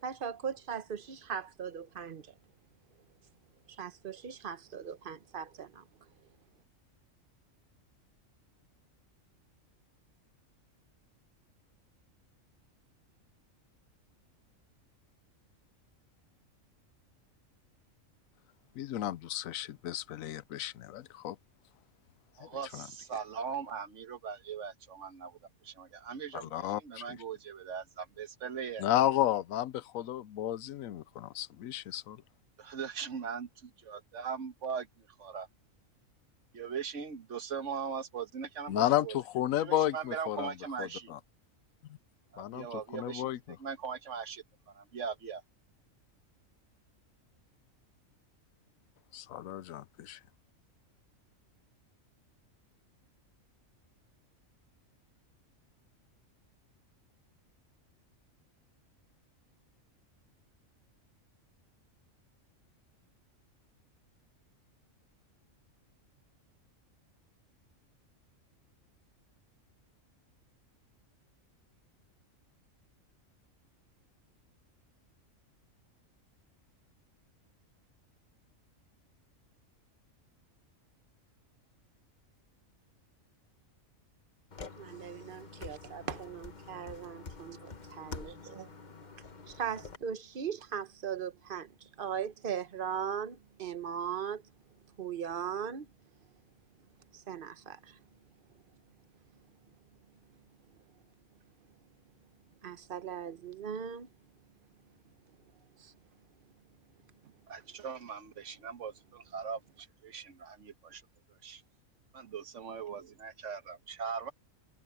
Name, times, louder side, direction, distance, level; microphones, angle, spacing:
voice 1, 0.0-2.3 3.7-5.8 84.6-88.7 89.6-94.4 95.0-95.9 97.1-98.0 102.6-104.1 105.8-105.9, right 8 dB, 45° right, 1.0 m, -39 dB
voice 2, 18.8-21.4 22.4-22.9 26.3-27.2 28.8-32.2 38.7-41.2 42.4-43.6 49.1-50.2, left 12 dB, 85° left, 1.1 m, -33 dB
voice 3, 22.4-28.9 32.6-35.5 36.5-39.2 39.6-41.1 42.3-43.3 43.6-45.4 107.5-111.0 111.4-111.6 112.1-114.3, right 6 dB, 65° right, 1.5 m, -40 dB
sound 1, 84.5-90.0, left 4 dB, 35° left, 1.1 m, -47 dB
omnidirectional pair, 1.4 m